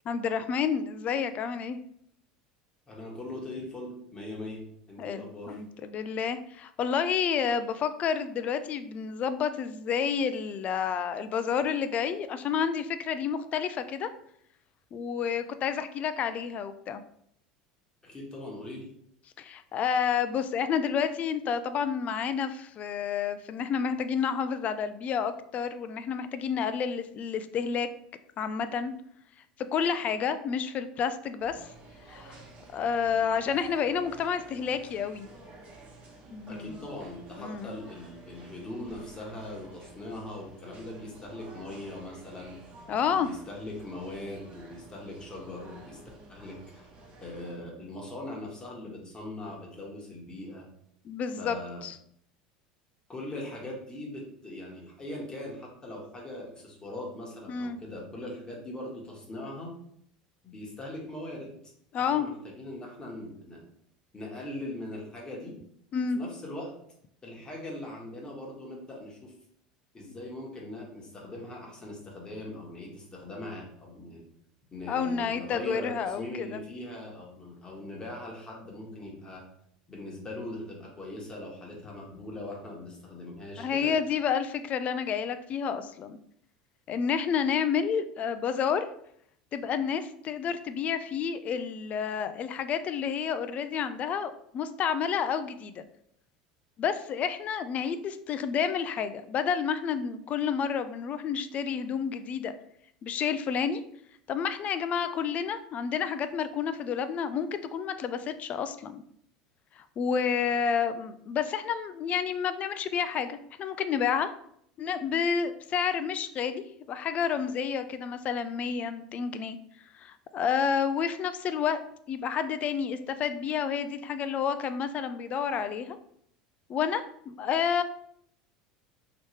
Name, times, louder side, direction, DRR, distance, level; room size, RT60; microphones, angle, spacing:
voice 1, 0.1-1.8 5.0-14.1 14.9-17.0 19.4-27.9 28.4-28.9 29.7-31.7 32.1-32.4 32.7-35.3 36.3-36.8 37.4-37.7 42.9-43.3 51.0-51.6 51.8-52.0 57.5-57.8 61.9-62.3 65.9-66.2 70.1-70.2 74.9-76.6 83.6-86.2 86.9-88.8 89.5-95.8 96.8-102.5 103.0-103.8 104.3-109.0 110.0-114.3 114.8-119.6 119.9-126.0 126.7-127.8, left 7 dB, 45° left, 11 dB, 0.3 m, -30 dB
voice 2, 2.9-4.6 4.9-5.6 18.0-18.9 36.5-42.6 43.1-46.0 46.3-46.9 47.2-50.7 51.4-51.8 53.1-59.7 60.4-61.5 62.1-63.6 64.1-65.5 66.1-66.7 67.2-69.3 69.9-74.2 74.7-79.4 79.9-84.0, left 1 dB, 25° left, -2 dB, 1.3 m, -40 dB
sound 1, 31.4-47.6, right 2 dB, 40° right, 1.1 m, -50 dB
3.1 x 2.9 x 3.2 m, 0.69 s
hypercardioid pair, 90°, 4 cm